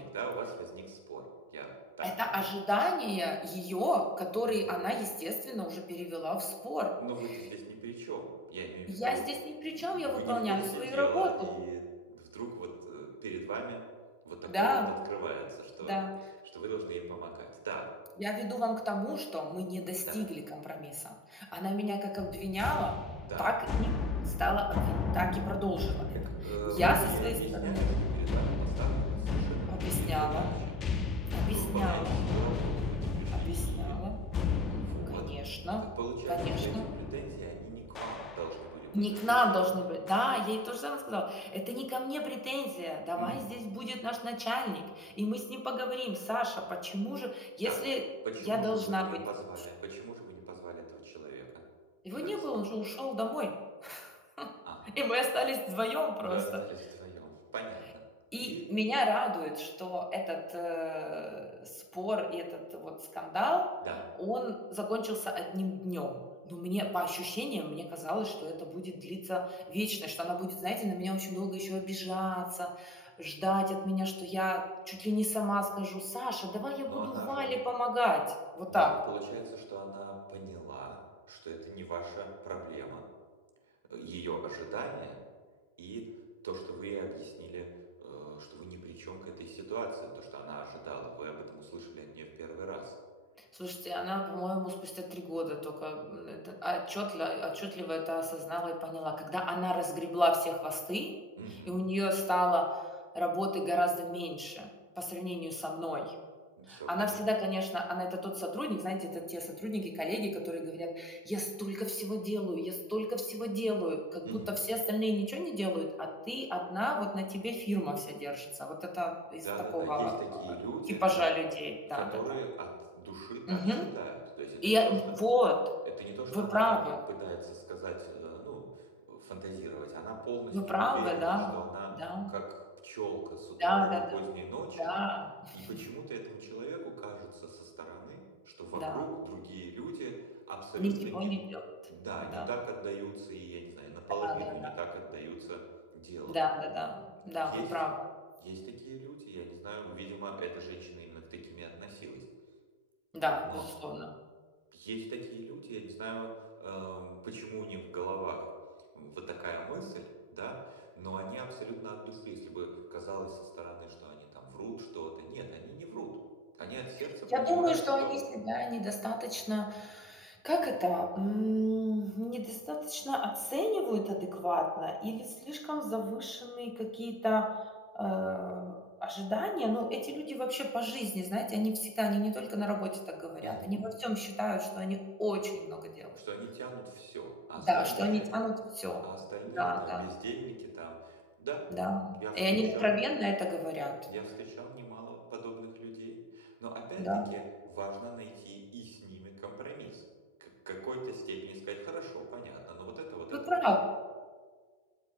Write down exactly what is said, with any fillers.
когда у вас возник спор. Я так Это понимаю. ожидания ее, которые она, естественно, уже перевела в спор. Но вы-то здесь ни при чём. Я имею в Я виду, здесь ни при чём, я вы не выполняю курсе свою дела, работу. и вдруг вот, э, перед вами вот такое вот Да, открывается, что да. что вы должны ей помогать. Да. Я веду вам к тому, что мы не Да. достигли компромисса. Она меня как обвиняла, так Да. и стала обвин так и продолжила Так, это. э, вы Я же со ей своей стороны объясняли, что перед вами поставлена совершенно другая объясняла, задача. Вы объясняла, выполняете ее работу, вы решите проблему. объясняла. Вот. Так Конечно, получается, что эти конечно. претензии, они не к вам должны были быть Не к нам предъявлены. должны быть. Да, я ей то же самое сказала. Это не ко мне претензия. Давай Мгм. здесь будет наш начальник, и мы с ним поговорим. Саша, почему же, Да. если я Почему же вы должна не быть позвали почему же вы не позвали этого человека Его в не было, он же институт? ушел домой. А. И мы остались вдвоем Вы просто. остались вдвоем. Понятно. И И меня радует, что этот, э, спор и этот вот скандал, Да. он закончился одним днем. Но мне, по ощущениям, мне казалось, что это будет длиться вечно, что она будет, знаете, на меня очень долго еще обижаться, ждать от меня, что я чуть ли не сама скажу: "Саша, давай я Но буду она Вале же помогать". Вот но так. получается, что она поняла, что это не ваша проблема, э, ее ожидания и то, что вы ей объяснили, э, что вы ни при чём к этой ситуации. То, что она ожидала, вы об этом услышали от неё в первый раз. Слушайте, она, по-моему, спустя три года тока, м, это отчётля отчётливо это осознала и поняла. Когда она разгребла все хвосты, и у Мгм. неё стало работы гораздо меньше по сравнению со мной. Ну, всё Она всегда, понятно. конечно, она это тот сотрудник, знаете, это те сотрудники, коллеги, которые говорят: "Я столько всего делаю, я столько всего делаю". Как будто Мгм. все остальные ничего не делают, а ты одна, вот на тебе фирма вся держится. Вот это из Да-да-да, есть такие такого люди, типажа людей. Да-да-да. которые от души так Мгм. считают. То есть это И не я то, что вот, это не то, что вы она правы. так пытается сказать, э, ну, фантазировать. Она Вы полностью правы, уверена, что да, она да. как пчёлка с утра до Да-да-да. поздней ночи, Да. и почему-то этому человеку кажется со стороны, что Да. вокруг другие люди абсолютно Ничего не не делают. да, не Да. так отдаются, и, я не знаю, наполовину не Да-да-да. так отдаются делу. Да-да-да. Да, вы Есть правы. есть такие люди, я не знаю, видимо, эта женщина именно к таким и относилась. Да, Но безусловно. есть такие люди, я не знаю, э, почему у них в головах вот такая мысль, да, но они абсолютно от души. Если бы казалось со стороны, что они там врут что-то, нет, они не врут. Они от сердца Я думаю, понимают, что они что себя недостаточно, как это, м, недостаточно оценивают адекватно или слишком завышенные какие-то, э, ожидания. Ну, эти люди вообще по жизни, знаете, они всегда, они не только на работе так говорят, они Мгм. во всём считают, что они очень много делают. Что они тянут всё, а Да, что они остальные тянут а всё. остальные Да, там да. бездельники там. Да, Да. я И они встречал откровенно это говорят. я встречал немало подобных людей. Но Да. опять-таки важно найти и с ними компромисс. К какой-то степени сказать: "Хорошо, понятно, но вот это, вот Вы это". правы.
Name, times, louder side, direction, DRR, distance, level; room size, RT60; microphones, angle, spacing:
voice 1, 0.0-1.7 2.0-2.5 4.4-4.7 7.0-9.2 9.6-11.8 12.1-13.8 14.2-16.0 16.5-17.9 20.0-20.2 23.2-23.5 26.1-30.6 31.3-33.9 34.7-35.2 35.8-39.7 43.1-43.5 47.6-47.7 48.2-51.4 52.1-52.7 54.6-55.0 56.2-58.0 58.4-58.7 63.8-64.0 76.9-77.5 78.7-81.0 81.3-83.0 83.9-85.2 85.8-86.0 86.4-87.7 88.0-92.9 101.4-101.8 106.6-107.2 114.2-114.5 119.4-121.0 121.9-125.0 126.0-126.8 127.2-131.9 132.3-134.8 135.5-141.3 141.9-145.6 145.9-146.4 147.4-147.7 148.4-152.3 153.2-153.6 154.7-158.5 158.9-166.1 166.6-168.1 183.4-183.7 186.1-188.3 189.0-191.6 192.1-192.9 194.1-197.4 197.7-200.0 200.4-203.8, right 4 dB, 75° right, 4 dB, 1.6 m, -40 dB
voice 2, 2.0-7.0 8.9-11.5 14.5-14.9 15.9-16.1 18.2-23.0 23.4-23.9 24.4-26.1 26.7-27.8 29.7-30.5 31.3-32.1 33.3-34.2 35.1-35.9 36.3-36.8 38.9-48.0 48.5-49.2 52.0-53.6 53.8-54.5 55.0-56.4 58.3-63.8 64.2-79.0 93.5-101.1 101.6-102.9 103.1-104.7 105.0-106.1 106.7-119.4 119.7-120.1 120.5-120.6 120.9-122.1 123.5-123.9 124.6-125.6 126.3-127.0 130.5-131.5 132.0-132.3 133.6-134.2 134.8-135.7 138.7-139.0 140.8-141.7 142.2-142.5 144.2-144.7 146.3-147.9 153.1-154.1 167.3-177.7 177.9-186.2 187.7-189.0 189.5-190.0 191.7-194.0 197.0-197.3 203.3-203.8, equal, ahead, 0 dB, 1.5 m, -33 dB
sound 1, 22.2-38.7 39.2-39.5 40.1-40.6, left 4 dB, 30° left, 0.8 m, -34 dB
19.5 x 7.9 x 2.2 m, 1.5 s
hypercardioid pair, 100°, 0 cm